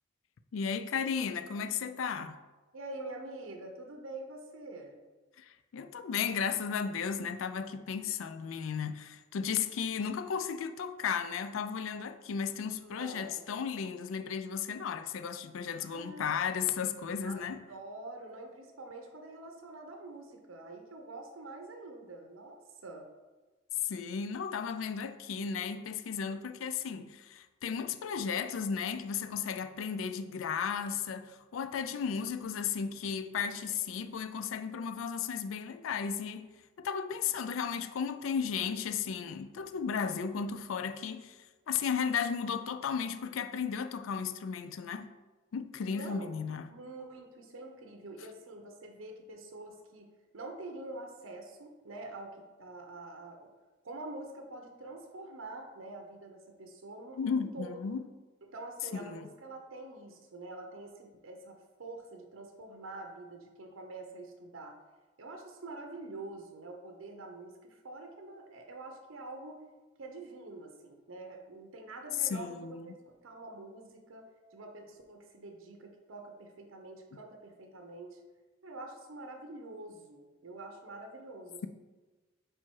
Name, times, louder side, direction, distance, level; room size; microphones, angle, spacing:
voice 1, 0.5-2.3 5.4-17.6 23.8-36.5 36.8-45.2 45.5-46.7 57.2-58.1 58.9-59.3 72.3-72.9, left 6 dB, 70° left, 0.4 m, -34 dB
voice 2, 2.7-5.0 12.8-13.4 15.7-16.5 17.2-23.1 45.9-46.3 46.7-50.1 50.3-53.5 53.8-57.8 58.4-64.7 65.2-69.6 70.0-78.2 78.6-81.7, right 2 dB, 80° right, 0.7 m, -46 dB
4.8 x 4.5 x 4.5 m
head